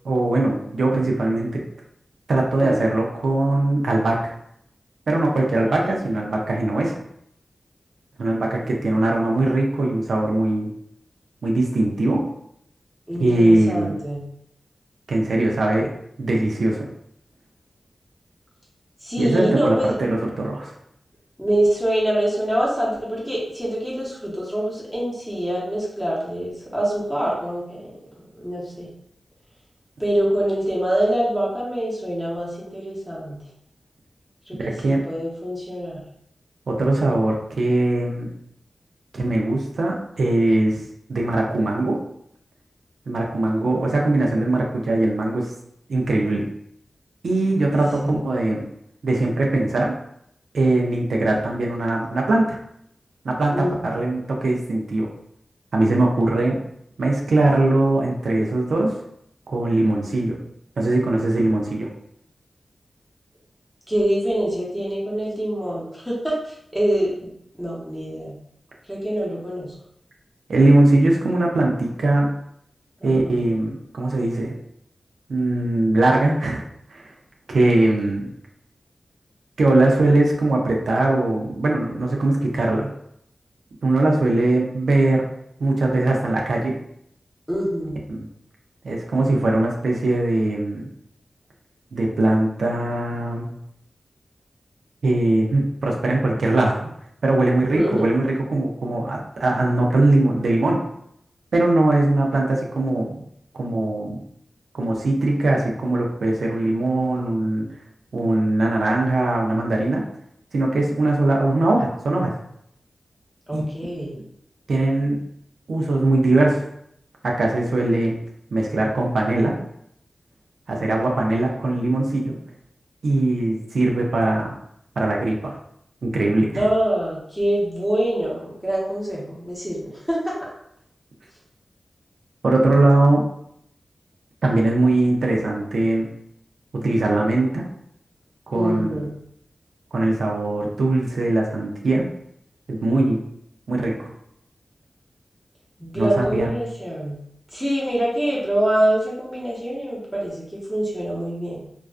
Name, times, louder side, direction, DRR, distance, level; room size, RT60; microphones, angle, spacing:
voice 1, 0.0-1.6 2.3-4.3 5.1-7.0 8.2-10.7 11.4-12.3 13.2-13.9 15.1-15.9 16.2-16.9 19.2-20.7 34.6-35.0 36.7-38.3 39.1-40.8 41.1-42.0 43.1-45.5 45.9-46.5 47.2-48.6 49.0-49.9 50.5-52.6 53.2-55.1 55.7-56.6 57.0-58.9 59.5-60.4 60.8-61.9 70.5-72.3 73.0-74.5 75.3-76.6 76.9-77.1 77.5-78.3 79.6-82.9 83.8-85.3 85.6-86.7 88.1-88.3 88.8-90.9 91.9-93.5 95.0-96.8 97.2-100.8 101.5-103.2 103.6-104.2 104.7-107.7 108.1-110.0 110.5-112.3 113.5-113.6 114.7-115.2 115.7-116.6 117.2-118.2 118.5-119.5 120.7-122.4 123.0-124.5 125.0-125.6 126.0-126.7 132.4-133.3 134.4-136.1 136.7-137.6 138.5-139.0 139.9-142.1 142.7-143.2 143.7-144.0 145.9-146.5, right 2 dB, 85° right, -1 dB, 0.4 m, -20 dB
voice 2, 2.6-2.9 5.8-6.0 8.6-8.9 13.1-14.2 19.0-20.0 21.4-27.8 28.4-28.9 30.0-33.4 34.5-36.0 43.6-43.7 48.0-48.2 53.5-53.9 63.9-67.3 67.6-68.4 68.9-69.7 73.0-73.5 87.5-88.0 97.7-98.1 113.5-114.2 126.5-130.3 138.5-139.1 145.8-147.2 147.5-151.7, right 1 dB, ahead, -6 dB, 0.8 m, -25 dB
2.4 x 2.3 x 2.4 m, 0.73 s
wide cardioid pair, 90°, 0 cm